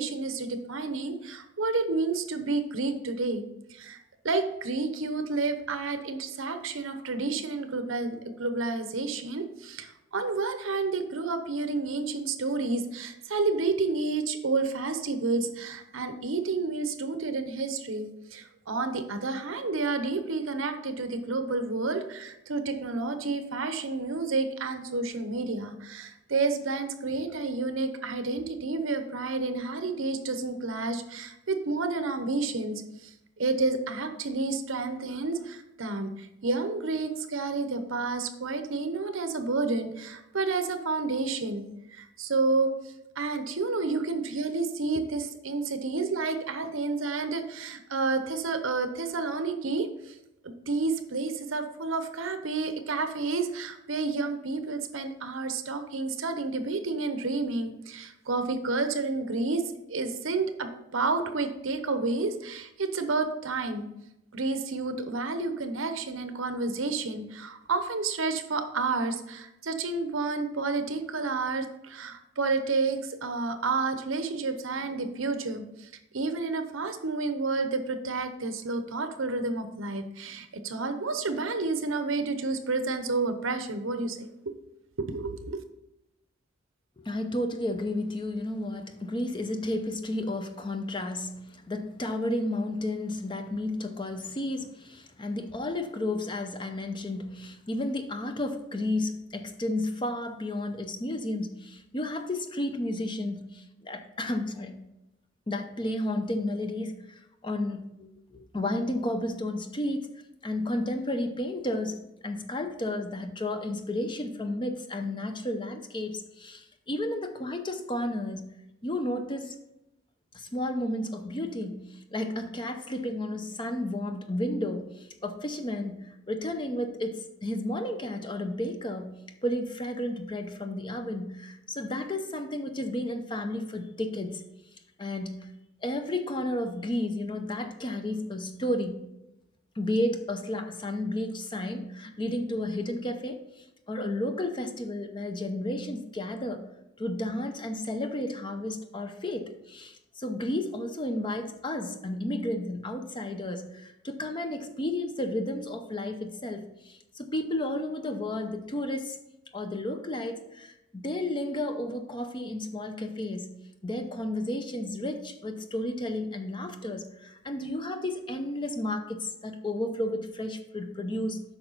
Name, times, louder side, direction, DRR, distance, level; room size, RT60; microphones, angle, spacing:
voice 1, 0.0-3.5 3.7-4.0 4.2-33.1 33.4-42.7 43.2-50.2 50.4-59.6 59.9-63.9 64.3-75.9 76.1-84.3 85.0-85.6, right 3 dB, 70° right, 9 dB, 0.8 m, -30 dB
voice 2, 87.0-104.8 105.5-110.1 110.4-112.0 112.2-118.5 118.8-119.6 120.3-134.4 135.0-135.5 135.8-139.1 139.8-146.6 147.0-159.2 159.5-171.4, left 1 dB, 25° left, 7 dB, 0.7 m, -32 dB
8.8 x 5.7 x 4.0 m, 0.88 s
head